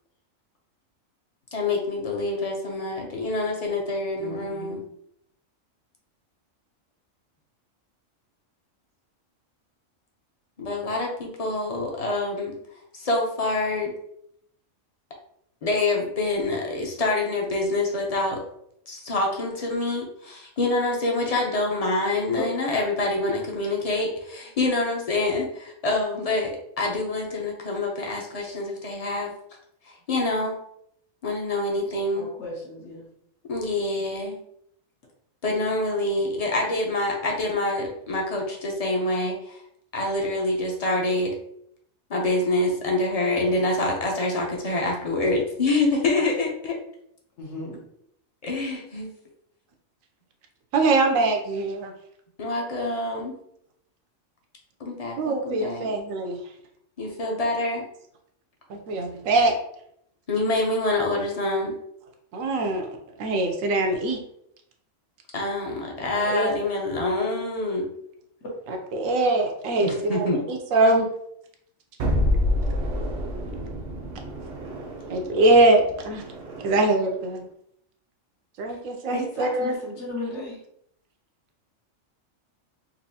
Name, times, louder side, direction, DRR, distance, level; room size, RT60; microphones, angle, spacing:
voice 1, 1.5-4.8 10.6-12.5 12.9-13.9 15.6-18.4 18.9-26.5 26.8-29.3 29.9-30.6 31.2-32.3 33.5-34.4 35.4-39.6 39.9-41.3 42.1-46.7 48.4-49.1 52.4-53.3 54.8-55.9 57.0-57.8 60.3-61.7 65.3-67.8 69.8-70.4, left 2 dB, 35° left, 0 dB, 0.6 m, -26 dB
voice 2, 4.2-4.8 22.4-22.5 32.2-33.1 47.4-47.8 79.1-80.6, left 2 dB, 65° left, -2 dB, 1.3 m, -34 dB
voice 3, 50.7-51.9 55.2-56.4 58.7-59.5 62.3-62.9 63.2-64.2 66.2-66.7 68.7-71.1 75.1-76.2 76.6-77.4 78.6-79.7, right 2 dB, 85° right, 4 dB, 1.1 m, -22 dB
sound 1, 72.0-77.1, left 1 dB, 55° right, 0.7 m, -28 dB
4.2 x 2.6 x 2.7 m, 0.72 s
omnidirectional pair, 1.4 m